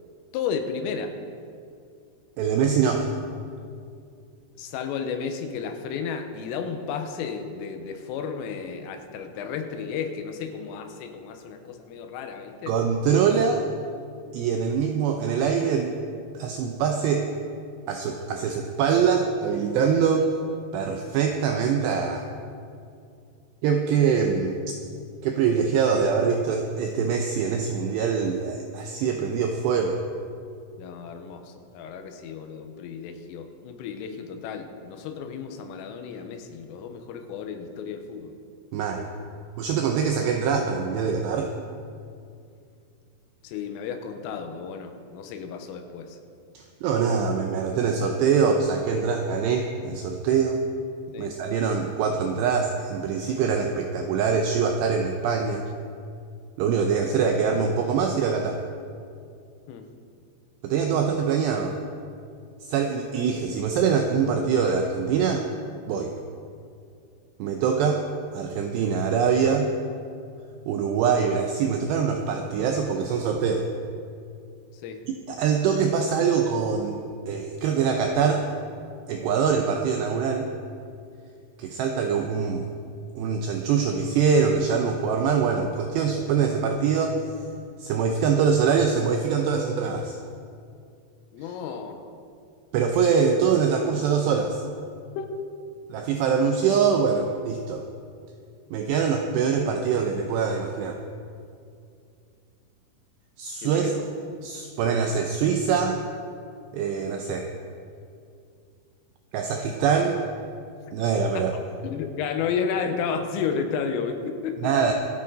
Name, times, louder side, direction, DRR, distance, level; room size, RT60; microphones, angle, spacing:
voice 1, 0.3-1.2 4.6-12.8 30.8-38.3 43.4-46.2 51.1-51.3 59.7-59.9 74.7-75.0 91.3-92.1 95.2-95.6 103.6-104.0 111.0-111.1 111.4-111.5 111.8-114.9, left 6 dB, 85° left, 6 dB, 3.6 m, -32 dB
voice 2, 2.4-3.1 12.7-13.7 14.3-16.0 16.3-17.3 17.9-20.3 20.7-22.3 23.6-24.6 25.2-30.0 38.7-39.1 39.6-41.5 46.5-50.6 51.2-55.6 56.6-58.6 60.6-61.8 62.6-65.5 65.9-66.1 67.4-68.0 68.3-69.7 70.7-73.7 75.1-77.0 77.3-78.5 79.1-80.5 81.6-82.7 83.2-87.2 87.8-90.2 92.7-94.6 95.9-97.8 98.7-101.0 103.4-103.9 104.4-106.0 106.7-107.5 109.3-110.2 110.9-111.6 114.6-114.9, right 6 dB, 90° right, 3 dB, 2.4 m, -24 dB
25.5 x 8.6 x 3.9 m, 2.4 s
omnidirectional pair, 5.8 m